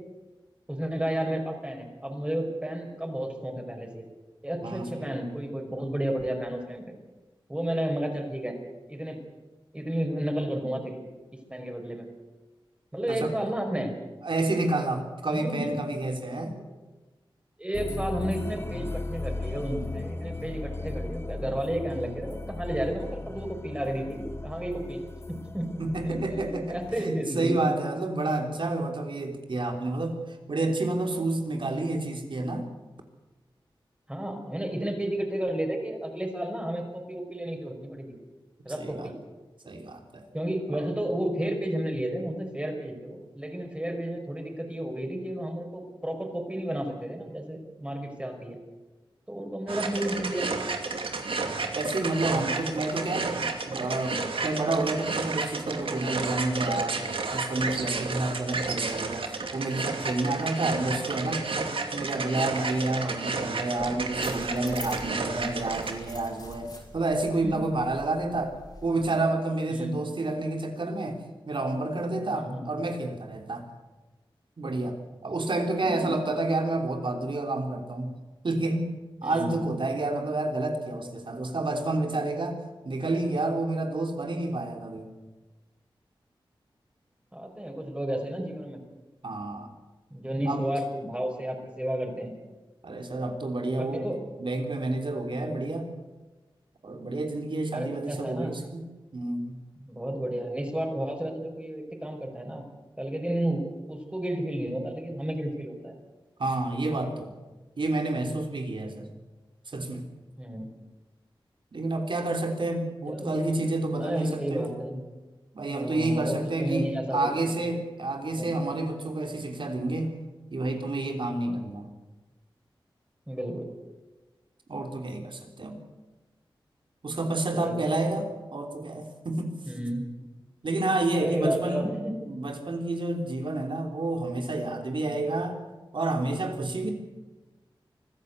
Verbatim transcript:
उसने कहा यार मेरे पास पेन है। अब मुझे पेन का बहुत शौक है पहले से, ये अच्छे अच्छे हाँ पेन, कोई कोई बहुत बढ़िया बढ़िया पेन उस टाइम पे। वो मैंने मगा चल ठीक है, इतने इतनी नकल कर दूंगा तेरी इस पेन के बदले में। मतलब अच्छा, एक साल ना हमने ऐसे निकाला कभी पेन कभी कैसे है। एक साल हमने इतने पेज इकट्ठे कर लिए उनसे, इतने पेज इकट्ठे कर लिए, घर वाले ये कहने लगे थे कहाँ ले जा रहे थे, मतलब कल को कॉपी ला के दी थी, कहाँ गई कॉपी ऐसे ही सही बात है, मतलब बड़ा अच्छा मतलब ये किया आपने, मतलब बड़ी अच्छी मतलब सूझ निकाली ये चीज की है ना। हाँ मैंने इतने पेज इकट्ठे कर लिए थे कि अगले साल ना हमें कॉपी कॉपी लेने की जरूरत नहीं पड़ेगी, रफ सही कॉपी। बात, सही बात है। क्योंकि वैसे तो वो फेयर पेज हमने लिए थे, मुझसे फेयर पेज थे वो, लेकिन फेयर पेज में थोड़ी दिक्कत ये हो गई थी कि हम उनको प्रॉपर कॉपी नहीं बना सकते थे ना, जैसे मार्केट से आती है, तो उनको हमने रफ में लिख दिया। ऐसे ही मतलब हमको मैं तो क्या अ, मैं बड़ा हो गया तो मैं कोशिश करूँ कि मैं बनाने का उसको मैं लगे बना बना कर वो मेरे साथ खेलना आता था दोस्तों है ना। तो मेरा यार भाई यार होली चल रहा है यार, मेरे को बोल रहा है मेरे हाथ में लग रहा है यार, ये आज वो है, मतलब ऐसी कोई ना कोई बहाना लगा देता। वो बेचारा मतलब मेरे से दोस्ती रखने के चक्कर में मेरा होमवर्क कर देता हाँ हाँ। और मैं खेलता रहता। बढ़िया। अब उस टाइम तो क्या ऐसा लगता था कि यार मैं बहुत बहादुरी का काम करता हूँ लेकिन आज दुख हम्म। होता है कि यार मतलब यार गलत किया उसके साथ, उसका बचपन बेचारे का निकल ही गया, वो मेरा दोस्त बन ही नहीं पाया कभी। आते हैं कुछ लोग ऐसे ना जीवन में, हाँ। जो अब निस्वार्थ भाव से आपकी सेवा करते हैं। अरे सर अब तो बढ़िया वो बाकी तो बैंक में मैनेजर हो गया है, बढ़िया। और बढ़िया जिंदगी है, अरे शादी वादी सब ऐसा है हो गई ना, उसकी। हम्म। बहुत बढ़िया निस्वार्थ भाव से वैसे जो कोई व्यक्ति काम करता है ना, कल के दिन उसको गिल्ट फील नहीं होता, लेकिन हमें गिल्ट फील होता है। हाँ ये बात तो, ये मैंने महसूस भी किया है सर, सच में। हम्म। लेकिन अब क्या कर सकते हैं, चलो, भूतकाल की चीजें तो बदल नहीं नहीं सही सकते हो। बात है। भाई हम तो यही कर हाँ सकते हैं उसमें नहीं कि जा सकते आगे से, कुछ। आगे से हमारे बच्चों को ऐसी शिक्षा देंगे कि भाई तुम्हें ये काम नहीं करना। बिल्कुल। और तो क्या ही कर सकते हैं हम, उसका पश्चाताप चलो। कहलाएगा, और तो क्या है हम्म। लेकिन हाँ ये है कि सही बात बचपन, है। बचपन की जो जीवन है ना वो हमेशा याद भी आएगा और हमेशा खुशी भी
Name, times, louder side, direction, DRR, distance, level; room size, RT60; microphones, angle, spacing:
voice 1, 0.7-4.0 4.4-6.9 7.5-8.5 8.9-9.2 9.7-11.0 11.5-12.1 12.9-13.9 15.3-15.8 16.5-16.6 17.6-25.0 25.3-25.7 26.0-27.5 34.1-38.1 38.6-39.1 40.3-48.6 49.3-50.5 67.4-67.6 69.7-70.0 72.3-72.7 75.9-76.1 79.2-79.7 87.3-88.8 90.1-92.4 93.8-94.2 95.4-95.6 97.7-98.5 99.8-102.6 103.0-105.9 110.4-110.7 113.1-113.5 113.9-115.0 115.7-117.6 118.3-118.5 121.3-121.6 123.3-123.6 127.5-127.9 129.6-130.0 131.2-132.2 135.0-135.2, right 1 dB, 15° right, 3 dB, 5.1 m, -32 dB
voice 2, 4.6-5.2 13.1-13.3 14.2-16.6 25.8-32.7 38.8-39.1 39.6-40.2 51.7-57.0 57.3-68.5 68.8-73.7 74.6-78.2 78.4-78.9 79.2-85.1 89.2-89.7 90.5-90.6 92.8-94.1 94.4-95.9 96.8-98.8 99.1-99.6 106.4-107.3 107.8-109.1 109.7-110.1 111.7-114.6 115.5-120.1 120.5-121.9 124.7-125.8 127.0-129.5 130.6-131.8 132.3-135.6 135.9-136.9, right 2 dB, 65° right, 4 dB, 3.4 m, -29 dB
sound 1, 17.7-27.0, left 2 dB, 30° left, 0.9 m, -37 dB
sound 2, 49.7-65.9, right 4 dB, 80° right, 2.7 m, -32 dB
sound 3, 63.8-69.2, left 2 dB, 50° left, 5.6 m, -45 dB
24.5 x 15.0 x 8.3 m, 1.2 s
wide cardioid pair, 85°, 9 cm